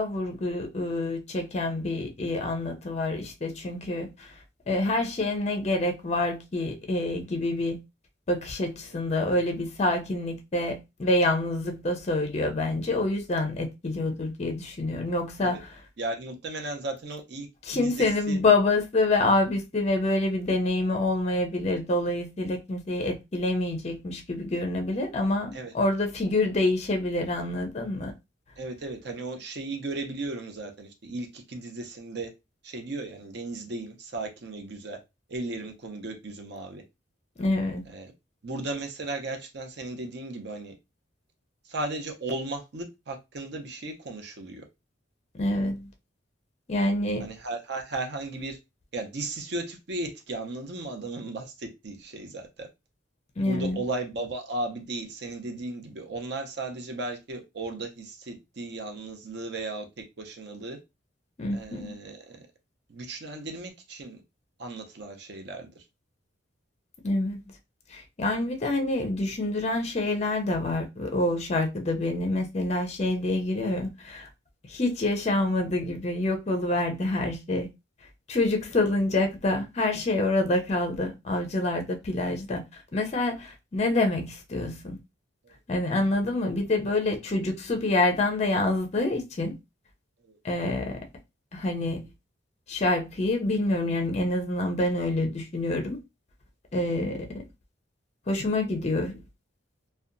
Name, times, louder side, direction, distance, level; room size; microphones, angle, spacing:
voice 1, 0.0-4.4 4.7-7.8 8.3-15.7 17.7-28.1 37.4-37.8 45.3-45.9 46.7-47.3 53.4-53.8 61.4-61.9 67.0-67.4 67.9-74.3 74.7-77.7 78.3-82.6 82.9-85.0 85.7-89.5 90.4-91.1 91.5-92.1 92.7-96.0 96.7-97.4 98.3-99.2, left 2 dB, 35° left, 0.4 m, -27 dB
voice 2, 16.0-18.4 25.5-25.7 28.6-32.3 32.6-35.0 35.3-36.8 37.9-38.1 38.4-40.7 41.6-44.6 47.2-48.6 48.9-52.7 53.4-60.8 61.5-62.5 62.9-64.2 64.6-65.8 85.4-85.5 90.2-90.4, right 2 dB, 55° right, 0.6 m, -36 dB
2.7 x 2.2 x 2.5 m
head